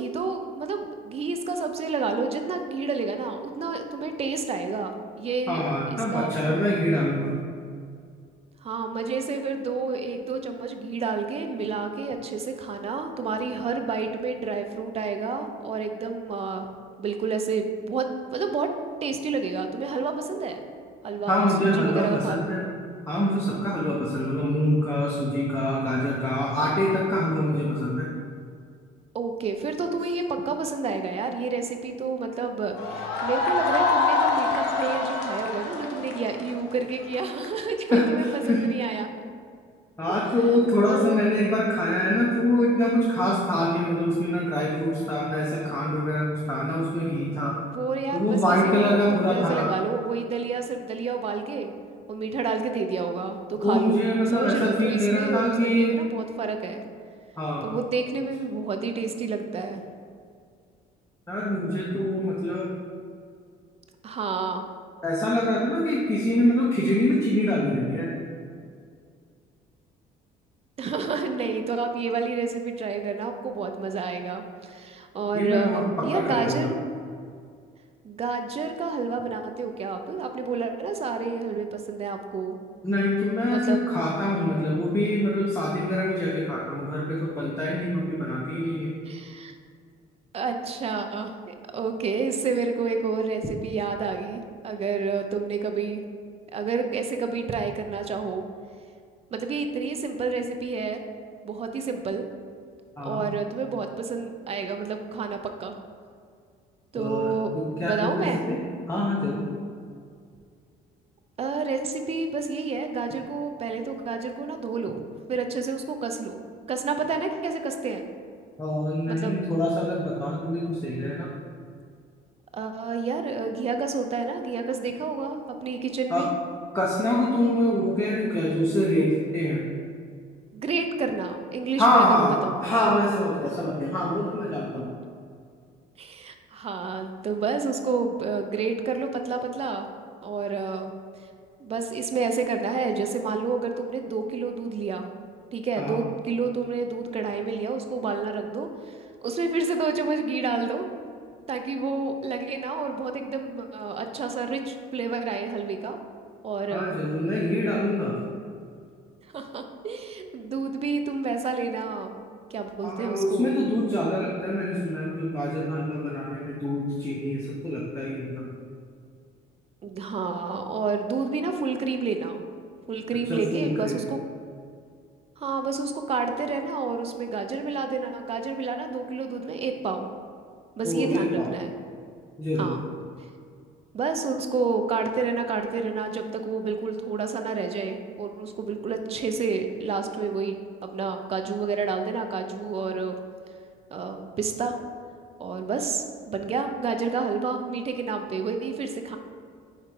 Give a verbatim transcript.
घी तो मतलब घी इसका सबसे लगा लो, जितना घी डलेगा ना उतना तुम्हें टेस्ट आएगा ये हाँ तब इसका। अच्छा लग रहा है घी डालूंगा। हाँ मज़े से फिर दो एक दो चम्मच घी डाल के मिला के अच्छे से खाना, तुम्हारी हर बाइट में ड्राई फ्रूट आएगा और एकदम आ, बिल्कुल ऐसे बहुत मतलब बहुत टेस्टी लगेगा। तुम्हें हलवा पसंद है? हाँ हलवा मुझे सूजी हलवा वगैरह का खा पसंद लो। है। हाँ मुझे सबका हलवा पसंद है, मतलब मूंग का, सूजी का, गाजर का, आटे तक का हलवा मुझे पसंद है। ओके फिर तो तुम्हें ये पक्का पसंद आएगा यार, ये रेसिपी तो मतलब मेरे को लग रहा है तुमने वो मेकअप फेल जो खाया होगा ना, जो तुमने किया यू करके किया जो तुम्हें पसंद नहीं आया। हाँ तो थोड़ा सा मैंने एक बार खाया है ना, तो वो इतना कुछ खास था नहीं, मतलब उसमें ना ड्राई फ्रूट्स था ना ऐसे खांड वगैरह कुछ था ना, उसमें घी था। वो तो यार वो बस वाइट ऐसे कलर का पूरा फॉर्मूले था। से लगा लो, वही दलिया सिर्फ दलिया उबाल के और मीठा डाल के दे दिया होगा तो वो खा लो। मुझे मतलब समझ रहे ऐसा हो? तो फील दे इसमें रहा और था उस कि, दलिए में ना बहुत फर्क है। तो वो हाँ देखने में भी बहुत ही टेस्टी लगता है। यार मुझे तो मतलब हाँ ऐसा लग रहा था ना कि किसी ने मतलब खिचड़ी में चीनी डाल दी है। नहीं तो आप ये वाली रेसिपी ट्राई करना, आपको बहुत मज़ा आएगा। ये और मैं अ, पक्का यार ट्राई गाजर, करूंगा। गाजर का हलवा बनाते हो क्या आप? आपने बोला था ना सारे हलवे पसंद है आपको। नहीं तो मैं सिर्फ मतलब खाता हूँ, मतलब वो भी मतलब शादी वगैरह में जाके खाता हूँ, घर पे तो बनता ही नहीं, मम्मी बनाती ही नहीं है। अच्छा ओके, इससे मेरे को एक और रेसिपी याद आ गई। अगर तुमने कभी, अगर ऐसे कभी ट्राई करना चाहो, मतलब ये इतनी सिंपल रेसिपी है, बहुत ही सिंपल, हाँ और तुम्हें बहुत पसंद आएगा मतलब खाना पक्का। तो और तो क्या है बताऊँ मैं? रेसिपी? हाँ हाँ जरूर। रेसिपी बस यही है, गाजर को पहले तो गाजर को ना धो लो, फिर अच्छे से उसको कस लो। कसना पता है ना कि कैसे कसते हैं? और नहीं मतलब थोड़ा सा अगर बता दोगे तो सही रहेगा। अ, यार अ, घिया कस होता है ना, घिया कस देखा होगा अपनी किचन में। अब कसना को तुम वो कह रहे हो क्या, जो उसे रेतते हैं? ग्रेट करना, इंग्लिश हाँ में अगर मैं हाँ बताऊँ तो। हाँ मैं समझ गया समझ गया, हाँ वो तो मैं जानता हूँ। हाँ तो बस उसको ग्रेट कर लो पतला पतला। और अ, बस इसमें ऐसे करना है, जैसे मान लो अगर तुमने दो किलो दूध लिया, ठीक है, दो हाँ किलो तुमने दूध कढ़ाई में लिया, उसको उबालना रख दो, उसमें फिर से दो चम्मच घी डाल दो ताकि वो लगे ना, और बहुत एकदम अ, अच्छा सा रिच फ्लेवर आए हलवे का। और हाँ जरूर मैं घी डालूंगा। दूध भी तुम वैसा लेना, क्या हाँ बोलते हैं हाँ, उसको। उसमें तो दूध ज्यादा लगता है, मैंने सुना है, मतलब गाजर का हलवा बनाने में दूध चीनी ये सब तो लगता ही होगा। हाँ और दूध भी ना फुल क्रीम लेना, फुल क्रीम अच्छा लेके फूल बस क्रीम। उसको, हाँ बस उसको काटते रहना और उसमें गाजर मिला देना। गाजर मिलाना दो किलो दूध में एक पाव, बस ये ओ ध्यान एक रखना है। पाव हाँ जरूर। बस उसको काटते रहना काटते रहना जब तक वो बिल्कुल थोड़ा सा ना रह जाए, और उसको बिल्कुल अच्छे से लास्ट में वही अपना काजू वगैरह डाल देना, काजू और अ, पिस्ता, और बस बन गया गाजर का हलवा मीठे के नाम पे। वही नहीं फिर से खा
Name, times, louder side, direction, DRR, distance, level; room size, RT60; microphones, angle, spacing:
voice 1, 0.0-5.6 5.9-6.6 8.6-16.7 17.0-18.7 19.0-20.6 21.0-22.6 29.1-39.1 40.1-40.2 40.5-41.3 47.7-51.7 52.1-54.0 54.3-56.8 57.6-59.8 64.0-64.6 70.8-76.8 78.0-82.6 83.5-83.9 89.1-89.6 90.3-96.0 96.5-98.4 99.3-101.0 101.4-102.2 103.0-105.7 106.9-107.5 107.8-108.4 111.4-115.0 115.3-116.4 116.7-118.0 119.1-119.4 122.5-126.3 130.5-132.8 136.0-139.9 140.2-140.9 141.6-145.1 145.5-150.9 151.5-156.0 156.4-157.0 159.3-162.2 162.5-163.5 169.8-172.4 172.9-174.2 175.4-180.1 180.8-181.7 182.6-182.8 183.9-190.6 190.9-193.2 193.9-194.8 195.4-199.2, right 4 dB, 35° right, 6 dB, 0.6 m, -29 dB
voice 2, 5.5-7.3 21.3-22.6 23.1-28.1 37.9-38.6 40.0-47.6 48.1-49.7 53.6-56.0 57.4-57.7 61.3-62.7 65.0-68.1 75.3-76.7 82.8-88.9 103.0-103.2 107.0-108.6 108.9-109.5 118.6-121.3 126.1-126.3 126.7-129.6 131.8-134.9 145.8-146.0 156.7-158.2 162.8-168.5 173.3-174.0 180.8-181.5 182.4-182.7, left 1 dB, 15° left, -5 dB, 0.8 m, -25 dB
sound 1, 32.8-37.5, left 3 dB, 85° left, 0.8 m, -25 dB
4.9 x 4.4 x 4.5 m, 2.2 s
cardioid pair, 110°, 17 cm